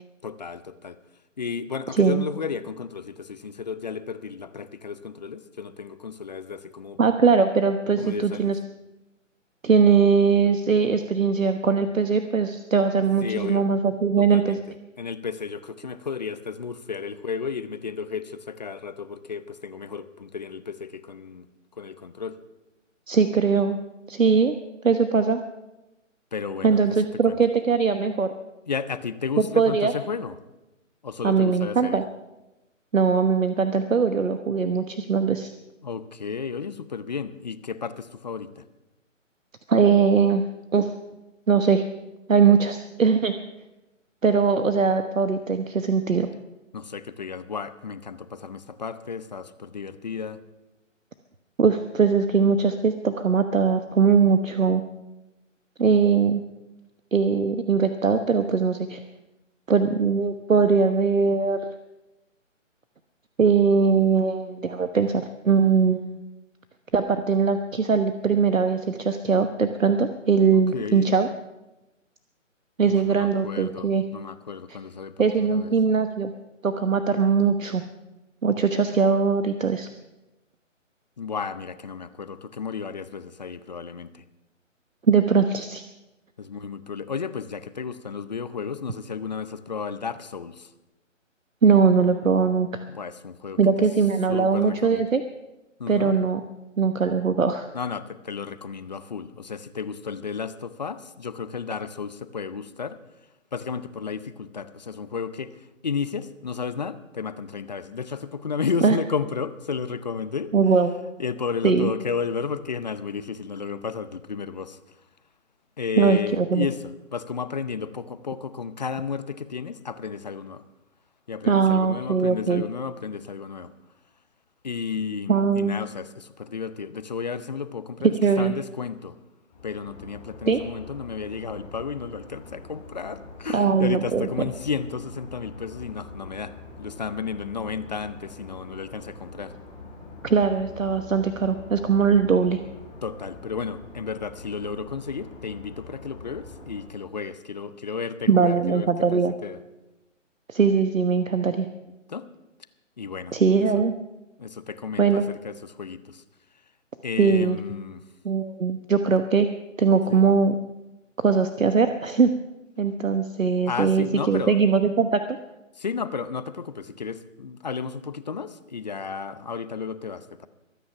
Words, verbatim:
Total, total. Y bueno, aunque yo no lo Sí. jugaría con control, si te soy sincero, ya le perdí la práctica a los controles. Yo no tengo consola desde hace como, Ah, claro, pero pues como si tú diez años. tienes, tienes eh, experiencia con el P C, pues te va a ser Sí, muchísimo obvio, más fácil en el P C. totalmente. En el P C yo creo que me podría hasta smurfear el juego y ir metiendo headshots a cada rato porque pues tengo mejor puntería en el P C que con, con el control. Sí, creo. Sí, eso pasa. Pero bueno, eso Entonces te creo cuento. que te quedaría mejor. ¿Y a, a ti te Pues gusta de pronto podrías. ese juego? ¿O A solo te mí me gusta la serie? encanta. No, a mí me encanta el juego, yo lo jugué muchísimas veces. Ok, oye, súper bien. ¿Y qué parte es tu favorita? Eh, uf, no sé, hay muchas. Pero, o sea, favorita, ¿en qué sentido? No sé, que tú digas, guau, me encantó pasarme esta parte, estaba súper divertida. Uf, pues es que hay muchas que toca matar, como mucho eh, eh, infectado, pero pues no sé. Pod- podría haber, eh, déjame pensar, mm, la parte en la que sale primera vez el chasqueado, de pronto, Ok. el hinchado, ese Uf, no me grandote acuerdo, no me que acuerdo cuándo sale por es en primera un vez. gimnasio, toca matar mucho, mucho chasqueador y todo eso. Buah, mira que no me acuerdo, creo que morí varias veces ahí probablemente. De pronto sí. Es muy, muy probable. Oye, pues ya que te gustan los videojuegos, no sé si alguna vez has probado el Dark Souls. No, no lo he probado nunca. Buah, es un juego que Mira te que sí me han hablado súper mucho de recomiendo. ese, pero Ujú. no, nunca lo he jugado. No, no, te, te lo recomiendo a full. O sea, si te gustó el de Last of Us, yo creo que el Dark Souls te puede gustar, básicamente por la dificultad. O sea, es un juego que inicias, no sabes nada, te matan treinta veces. De hecho, hace poco un amigo se le compró, se lo recomendé, Oh, y el wow. pobre lo tuvo que Sí. volver porque nada, es muy difícil, no logró pasar del primer boss. Ay, qué Eh, y horror. eso, vas como aprendiendo poco a poco, con cada muerte que tienes, aprendes algo nuevo. Y aprendes algo Ah, ok, nuevo, ok. aprendes algo nuevo, aprendes algo nuevo. Y, y nada, o Ah, sea, es es súper divertido. De hecho, voy a ver si me lo puedo comprar. qué Es que estaba en chévere. descuento, pero no tenía plata en ese momento, ¿Sí? no me había llegado el pago y no lo alcancé a comprar. Y Ay, no ahorita está puede como en ser. ciento sesenta mil pesos y no, no me da. Lo estaban vendiendo en noventa antes y no, no lo alcancé a comprar. Claro, está bastante caro. Es como el doble. Total, pero bueno, en verdad, si lo logro conseguir, te invito para que lo pruebes y que lo juegues. Quiero, quiero verte jugar, Vale, me quiero ver qué tal encantaría. se te da. Sí, sí, sí, me encantaría. ¿No? Y bueno, Sí, eso, dale. eso te comento Bueno, acerca de esos jueguitos. sí. Em, Mm, Yo creo que tengo sí. como cosas que hacer. Entonces, Ah, eh, sí, si no, quieres, pero. seguimos en contacto. Sí, no, pero no te preocupes. Si quieres, hablemos un poquito más y ya ahorita luego te vas. ¿Te parece?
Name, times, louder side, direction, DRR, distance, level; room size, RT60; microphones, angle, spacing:
voice 1, 0.2-1.0 1.4-7.0 8.0-8.5 13.2-13.6 14.2-14.6 15.0-21.5 21.8-22.4 26.3-27.4 28.7-30.4 31.0-32.0 35.8-38.6 46.7-50.4 70.5-71.1 72.9-75.7 81.2-84.2 86.4-90.7 92.9-93.9 94.3-95.1 95.8-96.2 97.7-103.0 103.5-110.5 111.2-115.0 115.8-120.6 121.3-123.7 124.6-129.2 129.6-136.5 136.8-139.5 143.0-149.6 152.1-152.2 153.0-153.3 154.4-156.2 157.0-158.0 160.1-160.3 163.7-164.6 165.8-170.5, left 6 dB, 35° left, 13 dB, 0.7 m, -33 dB
voice 2, 7.0-8.6 9.6-14.6 23.1-23.8 24.1-24.6 24.8-25.4 26.6-28.3 29.6-29.9 31.2-32.0 32.9-35.5 39.7-40.4 40.7-40.9 41.5-41.8 42.3-43.3 44.2-46.3 51.6-54.8 55.8-56.4 57.1-59.0 59.7-61.7 63.4-66.2 66.9-71.3 72.8-74.0 75.2-76.3 76.6-77.8 78.4-79.9 85.1-85.8 91.6-92.8 93.6-95.2 95.9-96.4 96.8-97.7 108.8-109.0 110.5-110.9 111.6-111.9 116.0-116.7 121.5-122.6 125.3-125.7 128.2-128.5 130.5-130.6 133.5-134.3 140.2-142.6 148.3-149.3 150.5-151.7 153.3-153.9 155.0-155.2 157.2-157.6 158.2-159.5 159.8-160.5 161.2-162.3 162.8-165.2, right 5 dB, 80° right, 8 dB, 1.2 m, -21 dB
sound 1, 129.5-146.8, left 3 dB, ahead, 0.6 m, -44 dB
23.5 x 9.5 x 5.7 m, 1.0 s
figure-of-eight pair, 150°, 39 cm